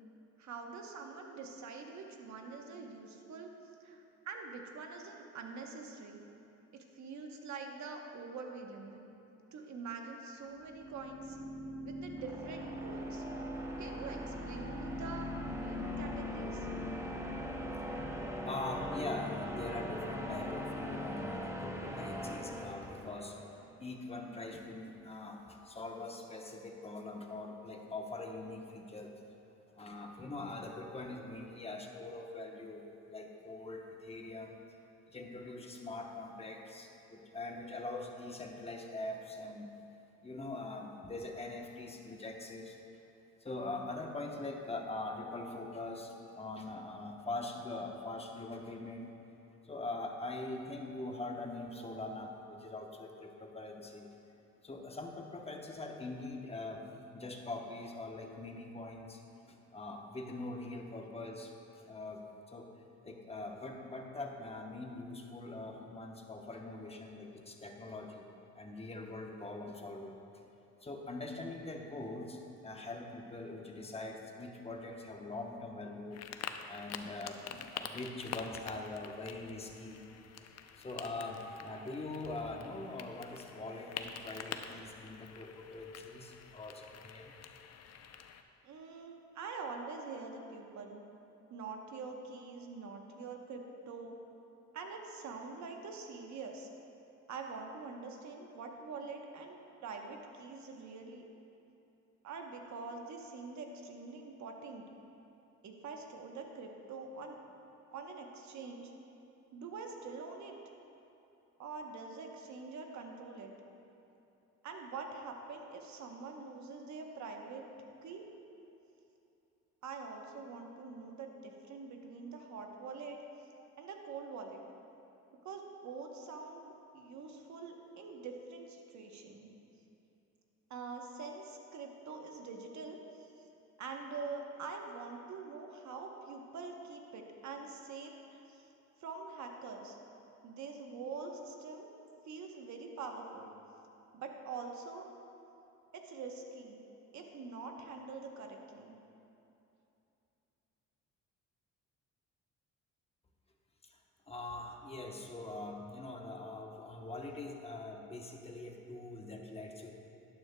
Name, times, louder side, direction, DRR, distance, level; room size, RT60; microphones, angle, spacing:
voice 1, 0.4-3.5 3.8-6.2 6.7-9.1 9.5-11.4 11.8-13.2 13.8-16.7 88.6-91.0 91.5-94.2 94.7-96.7 97.3-101.2 102.2-104.8 105.6-107.4 107.9-108.9 109.5-110.6 111.6-113.5 114.6-117.7 118.0-118.2 119.8-123.2 123.8-124.6 125.4-129.5 130.7-133.5 133.8-138.7 139.0-140.0 140.4-141.9 142.2-143.5 144.1-145.1 145.9-146.8 147.1-149.0, right 4 dB, 65° right, 3 dB, 1.0 m, -45 dB
sound 1, 10.5-23.5, equal, 10° right, 0.7 m, -40 dB
voice 2, 18.1-23.5 23.8-29.1 29.7-32.8 33.1-34.6 35.1-39.7 40.2-42.8 43.4-49.1 49.6-54.1 54.6-56.8 57.1-59.2 59.5-62.7 63.0-68.3 68.5-70.2 70.8-76.2 76.7-80.0 80.8-87.3 153.8-154.0 154.3-159.9, left 2 dB, 20° left, 2 dB, 0.9 m, -43 dB
sound 2, 76.1-88.4, left 7 dB, 60° left, 0.5 m, -47 dB
11.5 x 9.2 x 2.2 m, 2.8 s
cardioid pair, 90°, 30 cm